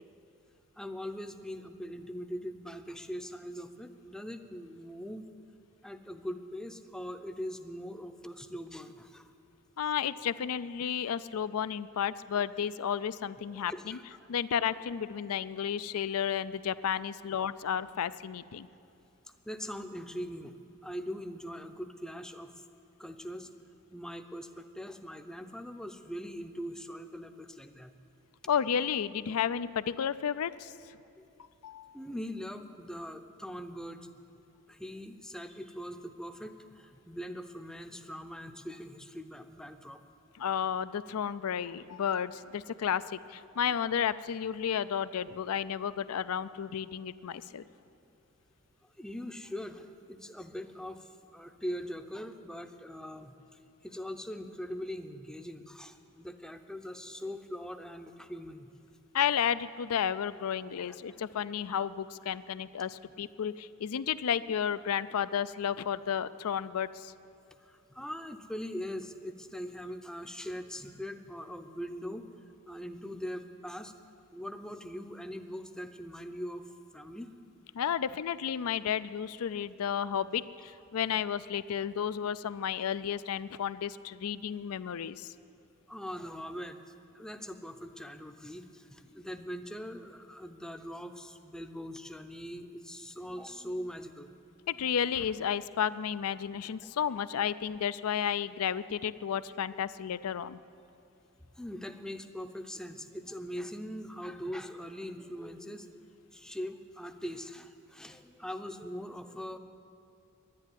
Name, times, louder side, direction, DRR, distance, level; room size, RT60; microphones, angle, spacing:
voice 1, 0.7-5.3 5.8-9.3 13.5-14.3 19.5-20.6 20.8-22.6 23.0-23.5 23.9-27.9 31.2-31.3 31.9-34.4 34.7-40.0 48.8-58.7 61.1-61.2 67.5-72.2 72.7-74.0 74.3-77.3 85.9-86.8 87.1-94.3 96.8-96.9 101.6-109.6, equal, 5° left, 7 dB, 0.6 m, -41 dB
voice 2, 9.8-14.0 14.3-18.7 28.5-30.7 31.6-32.0 40.4-47.6 59.1-67.1 77.7-85.3 94.7-100.6, left 8 dB, 75° left, 16 dB, 0.4 m, -32 dB
10.5 x 10.5 x 9.9 m, 2.6 s
head